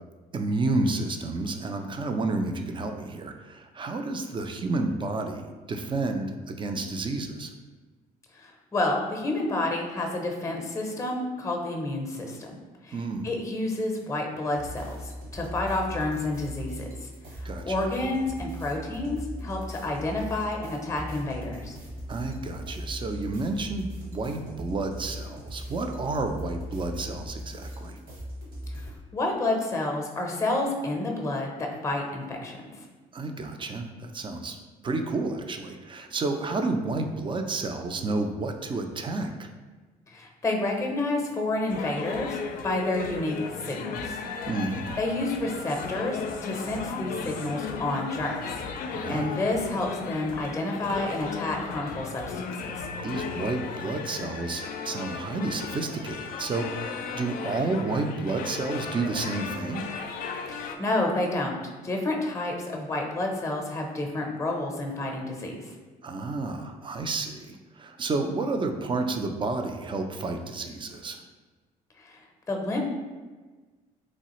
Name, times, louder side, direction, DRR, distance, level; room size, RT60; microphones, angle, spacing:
voice 1, 0.3-7.5 12.9-13.3 17.4-17.8 22.1-28.0 33.1-34.6 34.8-39.5 44.5-45.0 48.9-49.3 53.0-59.9 66.0-71.2, right 3 dB, 30° right, 5 dB, 0.4 m, -30 dB
voice 2, 8.3-12.5 12.8-17.1 17.4-21.8 28.7-32.6 40.1-43.4 43.7-44.2 45.0-48.4 49.1-52.9 60.5-61.6 61.8-65.8 72.0-72.2 72.5-72.8, left 2 dB, 20° left, 1 dB, 0.6 m, -30 dB
sound 1, 14.5-29.0, equal, 60° right, 1.1 m, -39 dB
sound 2, 41.7-60.8, left 5 dB, 65° left, 0.4 m, -36 dB
3.1 x 2.3 x 2.9 m, 1.3 s
supercardioid pair, 75°, 16 cm